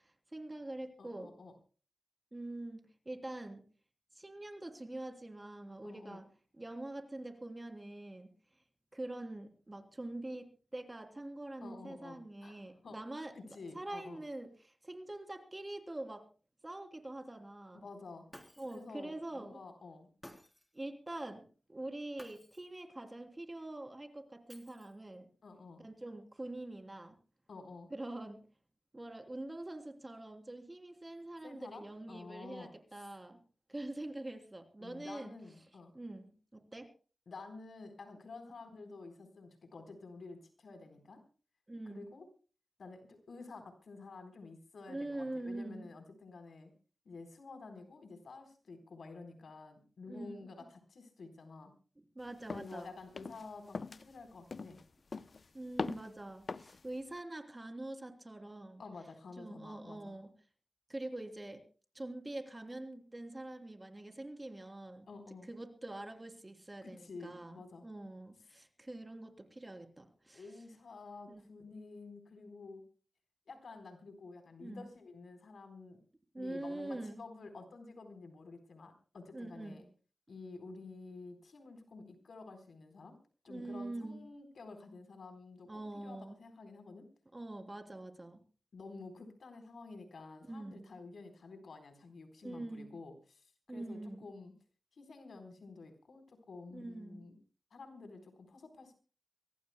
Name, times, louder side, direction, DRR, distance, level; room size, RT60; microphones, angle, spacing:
voice 1, 0.3-1.3 2.3-3.6 4.1-6.3 6.6-8.3 8.9-13.3 13.7-16.2 16.6-17.8 18.6-19.6 20.7-25.3 25.8-27.1 27.9-28.4 28.9-33.4 33.7-35.3 35.9-36.9 41.7-42.0 44.9-45.9 50.1-50.4 52.1-52.9 55.5-58.8 59.4-60.3 60.9-61.6 61.9-65.1 65.5-67.5 67.8-70.4 71.3-71.4 74.6-74.9 76.3-77.2 79.3-79.9 83.5-84.2 85.7-86.4 87.3-88.4 90.5-90.9 92.4-92.9 93.7-94.3 96.7-97.3, right 1 dB, 25° right, 6 dB, 3.3 m, -44 dB
voice 2, 1.0-1.5 5.8-6.2 11.6-13.0 13.3-14.2 17.7-18.3 18.7-20.1 25.4-25.8 27.5-27.9 31.4-33.1 34.8-35.9 37.3-41.2 41.8-42.3 42.8-46.7 47.0-51.7 52.5-54.8 58.8-60.2 65.1-65.5 66.8-67.9 70.3-72.9 73.5-76.0 76.4-79.9 80.3-83.2 83.4-87.1 88.7-94.5 94.9-97.4 97.7-98.9, left 3 dB, 90° left, 7 dB, 4.1 m, -51 dB
Shatter, 18.3-18.9 20.2-20.8 22.2-22.8 24.5-25.1, equal, 10° left, 3.6 m, -56 dB
sound 1, 52.5-52.8 53.2-53.5 53.7-54.1 54.5-54.8 55.1-55.5 55.8-56.1 56.5-56.8, left 4 dB, 60° left, 0.6 m, -40 dB
24.5 x 17.5 x 2.2 m, 0.38 s
wide cardioid pair, 80°, 0 cm